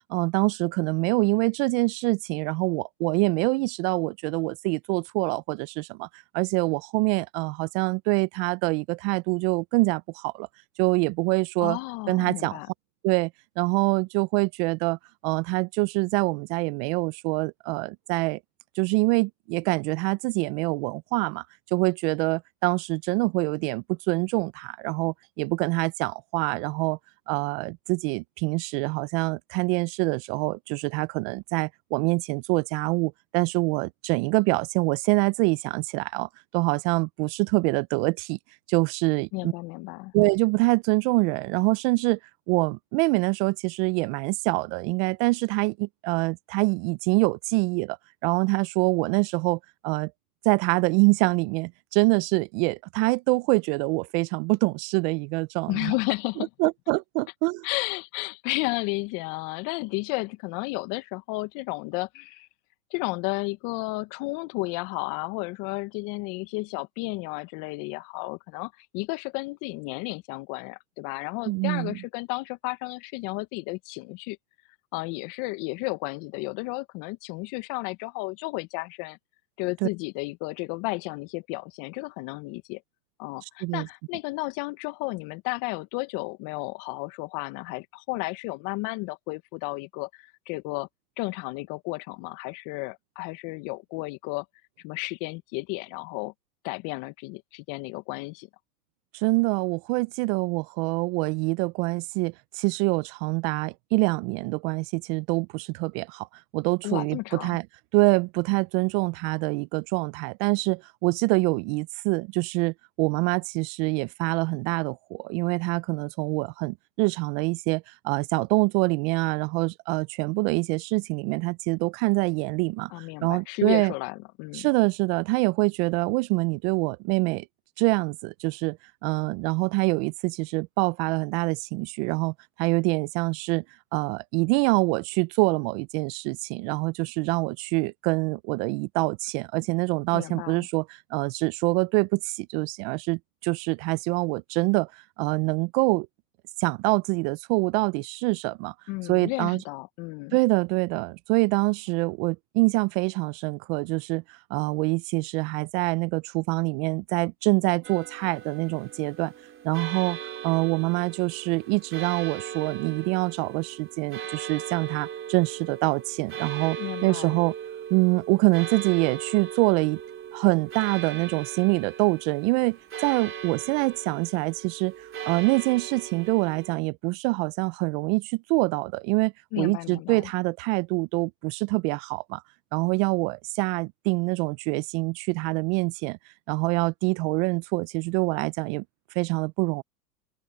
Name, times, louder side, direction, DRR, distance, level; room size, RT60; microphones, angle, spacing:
voice 1, 0.1-6.1 6.3-10.5 10.8-11.8 12.1-12.6 13.0-13.3 13.6-15.0 15.2-18.4 18.8-21.4 21.7-27.0 27.3-38.4 38.7-39.5 40.1-42.2 42.5-48.0 48.2-50.1 50.4-55.9 56.6-57.6 71.5-71.9 79.8-79.9 83.6-83.9 99.1-106.3 106.5-107.6 107.9-123.9 124.5-127.5 127.8-128.8 129.0-132.3 132.6-133.6 133.9-144.9 145.2-146.1 146.6-148.7 149.1-149.6 150.3-154.2 154.5-159.3 159.6-160.2 160.4-167.5 167.9-170.0 170.3-182.4 182.7-186.2 186.5-188.8 189.1-189.8, right 27 dB, 45° right, 1.0 m, -25 dB
voice 2, 11.6-12.7 39.3-40.1 55.7-56.5 57.6-62.5 62.9-74.4 74.9-79.2 79.6-82.8 83.2-90.9 91.2-94.4 94.8-96.3 96.6-98.5 106.8-107.6 122.9-124.7 140.1-140.7 148.9-150.4 166.8-167.4 179.5-180.2, left 25 dB, 40° left, 1.5 m, -33 dB
sound 1, 157.8-176.8, right 9 dB, 25° right, 4.8 m, -39 dB
open air
hypercardioid pair, 120°, 46 cm